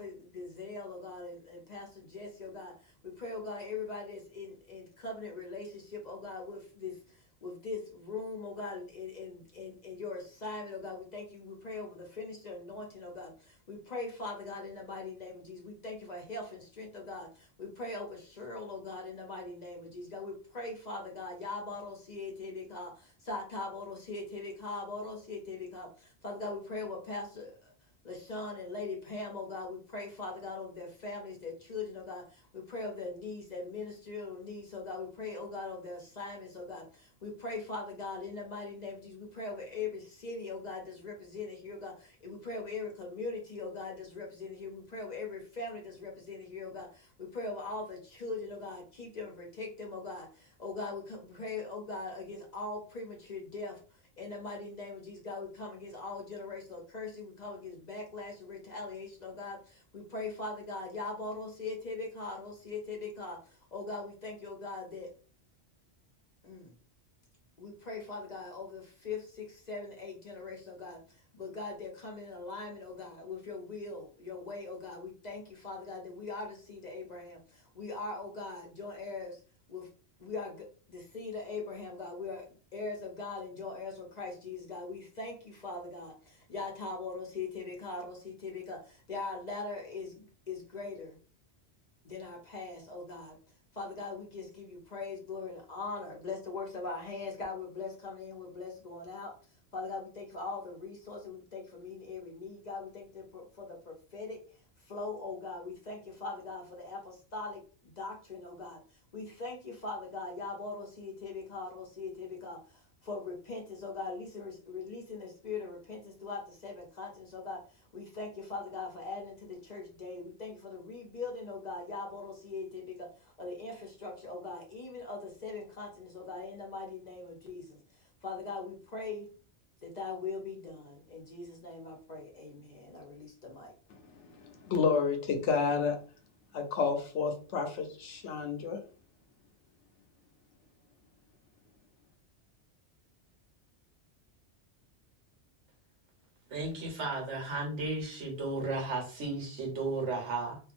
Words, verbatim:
Gazelle, oh God, and, and Pastor Jesse, oh God. We pray, oh God, everybody that's in, in covenant relationship, oh God, with this with this room, oh God, and in, in, in your assignment, oh God. We thank you. We pray over the finished anointing, oh God. We pray, Father God, in the mighty name of Jesus. We thank you for health and strength, oh God. We pray over Cheryl, oh God, in the mighty name of Jesus. God, we pray, Father God. Father God, we pray over Pastor LaShawn and Lady Pam, oh God. We pray, Father God, over their families, their children, oh God. We pray over their needs, their ministerial needs, oh God. We pray, oh God, over their assignments, oh God. We pray, Father God, in the mighty name of Jesus. We pray over every city, oh God, that's represented here, oh God. And we pray over every community, oh God, that's represented here. We pray over every family that's represented here, oh God. We pray over all the children, oh God. Keep them and protect them, oh God. Oh God, we pray, oh God, against all premature death. In the mighty name of Jesus, God, we come against all generational cursing. We come against backlash and retaliation, oh God. We pray, Father God. Oh God, we thank you, oh God, that mm, we pray, Father God, over the fifth, sixth, seventh, eighth generation, oh God. But God, they're coming in alignment, oh God, with your will, your way, oh God. We thank you, Father God, that we are the seed of Abraham. We are, oh God, joint heirs with We are the seed of Abraham, God. We are heirs of God and joint heirs with Christ Jesus, God. We thank you, Father God. That our latter is, is greater than our past, oh God. Father God, we just give you praise, glory, and honor. Bless the works of our hands, God. We're blessed coming in. We're blessed going out. Father God, we thank you for all the resources. We thank you for meeting every need, God. We thank you for the prophetic flow, oh God. We thank you, Father God, for the apostolic doctrine, oh God. We thank you, Father God, for repentance, oh God, releasing, releasing the spirit of repentance throughout the seven continents, oh God. We thank you, Father God, for adding it to the church daily. We thank you for the rebuilding, oh God, of the infrastructure, oh God, even of the seven continents, oh God, in the mighty name of Jesus. Father God, we pray that thy will be done. In Jesus' name I pray, amen. I release the mic. Glory to God. I call forth Prophet Chandra. Thank you, Father. Hande Shidora Hasi Shidora Ha.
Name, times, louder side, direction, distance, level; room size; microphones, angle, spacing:
voice 1, 0.0-27.7 28.0-65.1 66.4-66.7 67.6-79.4 79.7-79.9 80.2-91.2 92.0-93.4 93.7-99.3 99.7-104.4 104.8-108.8 109.1-129.3 129.8-133.7, left 3 dB, 50° left, 0.6 m, -41 dB
voice 2, 134.1-136.0 136.5-138.8, left 5 dB, 80° left, 0.9 m, -30 dB
voice 3, 146.5-150.6, right 3 dB, 80° right, 1.3 m, -34 dB
2.7 x 2.3 x 2.5 m
omnidirectional pair, 1.2 m